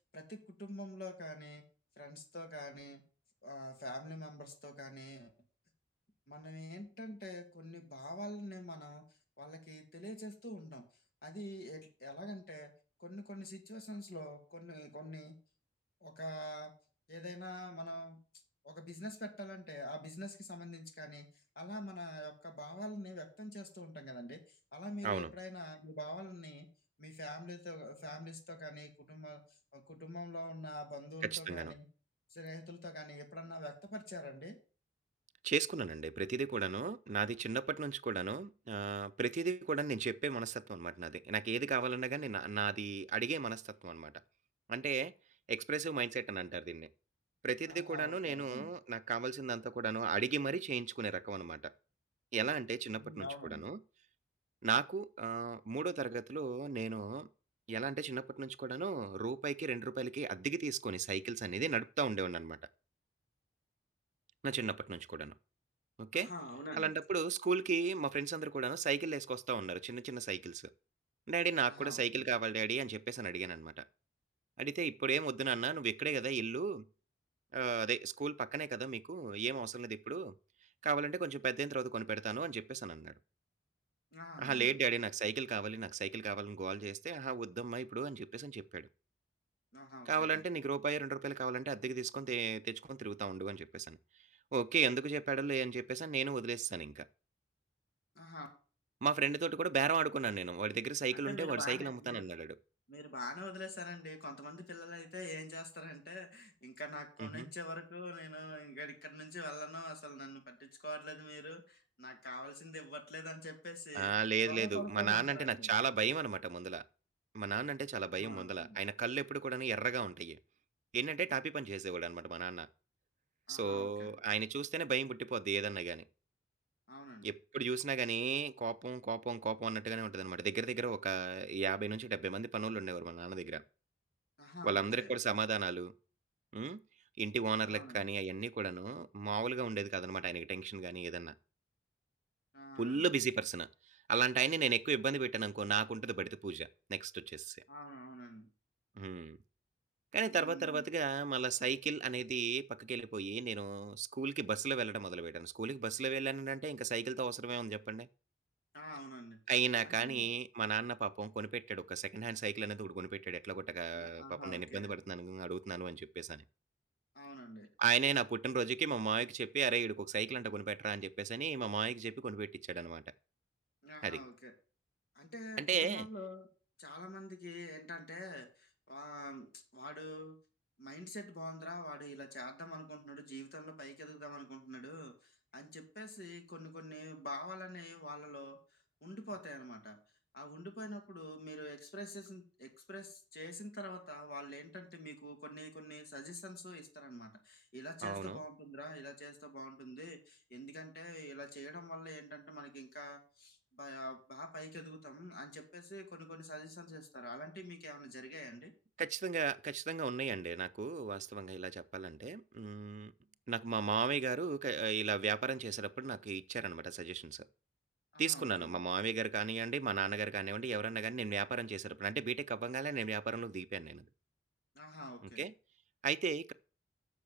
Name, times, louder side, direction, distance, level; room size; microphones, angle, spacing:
voice 1, 0.1-1.6 2.0-3.0 3.4-5.3 6.3-9.0 9.4-10.9 11.2-12.7 13.0-15.4 16.0-16.7 17.1-18.2 18.6-21.3 21.6-24.4 24.7-26.7 27.0-29.4 29.7-31.9 32.3-34.6 47.7-48.7 53.0-53.7 66.1-66.9 71.6-72.0 84.1-84.7 89.7-90.4 98.2-98.5 101.1-102.2 102.9-114.1 114.5-115.7 118.0-118.8 123.5-124.2 126.9-127.3 134.4-135.1 137.6-138.1 142.5-143.1 147.7-148.5 150.3-150.8 158.7-159.4 159.8-160.2 163.9-164.9 167.1-167.7 173.8-174.5 175.2-176.5 176.8-180.3 180.8-188.6 189.0-190.0 190.3-208.7 218.1-218.8 224.8-225.5, equal, 60° left, 2.5 m, -46 dB
voice 2, 35.4-44.1 44.7-45.1 45.5-46.9 47.4-51.7 52.3-53.8 54.6-57.3 57.7-62.6 64.4-65.3 66.0-66.3 66.7-70.6 71.3-73.8 74.6-76.8 77.5-80.3 80.8-83.1 84.4-88.9 90.1-94.0 94.5-97.1 99.0-102.6 107.2-107.5 113.9-116.8 117.3-120.4 120.9-122.7 123.5-126.0 127.2-133.6 134.6-135.9 136.5-136.8 137.2-141.3 142.8-143.7 144.1-147.6 149.0-149.4 150.1-158.1 159.5-166.4 167.8-173.0 174.0-174.2 175.6-176.1 198.0-198.4 209.0-213.1 213.5-217.5 218.2-224.0 225.4-225.5 226.0-226.5, right 5 dB, 45° right, 0.5 m, -35 dB
9.9 x 7.0 x 7.1 m
head